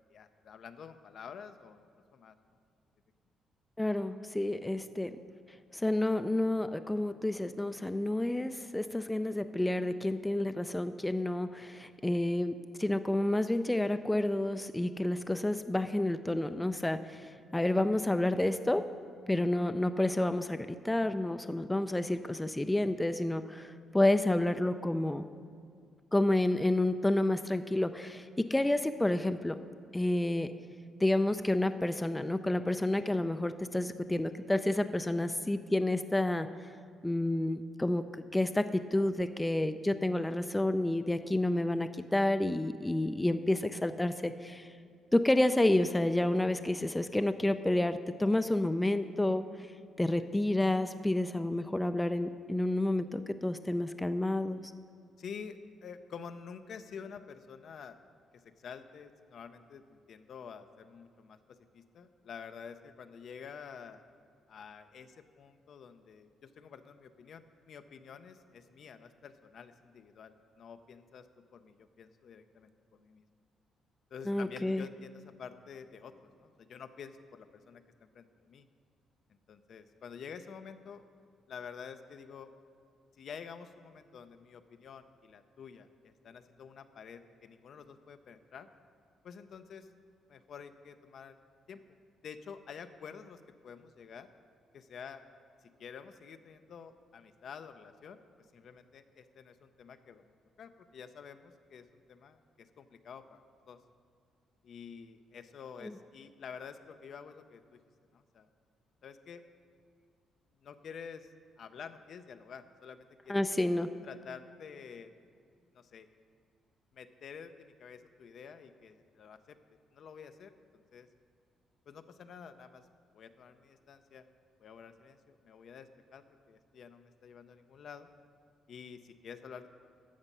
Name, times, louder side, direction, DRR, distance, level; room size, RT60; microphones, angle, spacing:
voice 1, 0.1-1.9 2.1-2.4 50.2-50.3 55.2-58.0 58.6-64.1 64.5-71.3 71.5-73.2 74.1-76.1 76.4-77.8 78.1-78.7 79.3-81.0 81.5-82.5 83.2-88.7 89.2-89.9 90.3-91.4 91.7-91.8 92.2-94.3 94.7-95.2 95.8-98.2 98.5-100.3 100.6-103.8 104.6-107.8 108.1-108.5 109.0-109.4 110.6-111.3 111.6-113.4 114.0-115.1 115.7-116.1 116.9-119.6 119.9-121.1 121.9-122.9 123.1-124.3 124.6-128.1 128.7-129.7, left 6 dB, 60° left, 9 dB, 0.6 m, -49 dB
voice 2, 3.8-5.2 5.7-18.9 19.3-25.2 26.1-29.6 29.9-30.5 31.0-36.5 37.0-44.7 45.1-49.7 50.0-54.7 74.3-74.8 105.8-105.9 113.3-113.9, left 1 dB, 10° left, 10 dB, 0.4 m, -30 dB
12.5 x 7.2 x 5.4 m, 2.2 s
cardioid pair, 90°, 0 cm